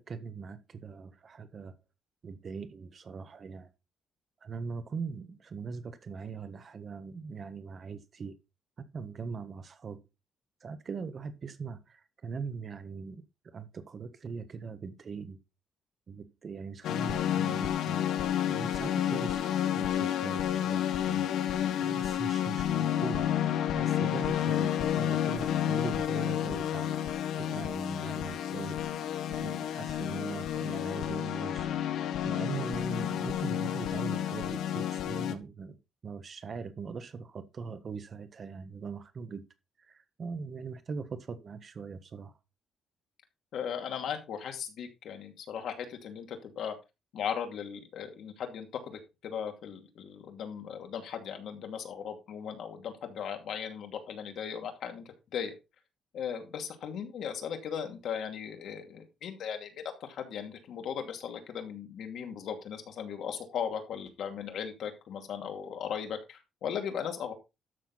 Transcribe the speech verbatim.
أتكلم معاك كده في حاجة مضايقني بصراحة يعني. أنا لمّا باكون في مناسبة اجتماعية والّا حاجة يعني مع عيلتي، حتى متجمّع مع أصحابي، ساعات كده الواحد بيسمع كلام يعني انتقادات ليّا كده بتضايقني، بت يعني ساعات ساعات بس مش مش مفهوم، بس مش عارف، ما باقدرش أتخطاها أوي ساعتها يعني، بابقى مخنوق جدًا. آه، يعني محتاج أفضفض معاك شوية بصراحة. آآ أنا معاك وحاسس بيك، يعني بصراحة حتّة إن أنت تبقى مُعرّض لل آآ إن حد ينتقدك كده في ال في ال قدّام قدّام حد يعني قدّام ناس أغراب عمومًا أو قدّام حد ع معيّن الموضوع فعلًا يضايق ومعاك حق إن أنت تتضايق. آآ بس خلّيني أسألك كده أنت يعني آآ مين يعني مين أكتر حد يعني أنت الموضوع ده بيحصل لك كده من من مين بالضبط؟ ناس مثلًا بيبقى صحابك والّا من عيلتك مثلًا أو قرايبك والّا بيبقى ناس أغراب؟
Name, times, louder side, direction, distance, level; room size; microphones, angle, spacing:
voice 1, 0.0-1.7 2.2-3.7 4.4-8.4 8.8-10.0 10.6-13.2 13.5-15.4 16.1-18.0 18.5-21.5 21.8-23.3 23.8-26.9 27.4-28.8 29.3-35.8 36.0-39.4 39.9-42.3, right 5 dB, 35° right, 1.4 m, -41 dB
sound 1, 16.8-35.4, left 10 dB, 75° left, 1.3 m, -30 dB
voice 2, 43.5-46.7 47.1-55.0 55.3-55.6 56.1-59.7 60.0-67.3, left 8 dB, 60° left, 2.6 m, -37 dB
12.5 x 6.8 x 4.1 m
cardioid pair, 160°, 0 cm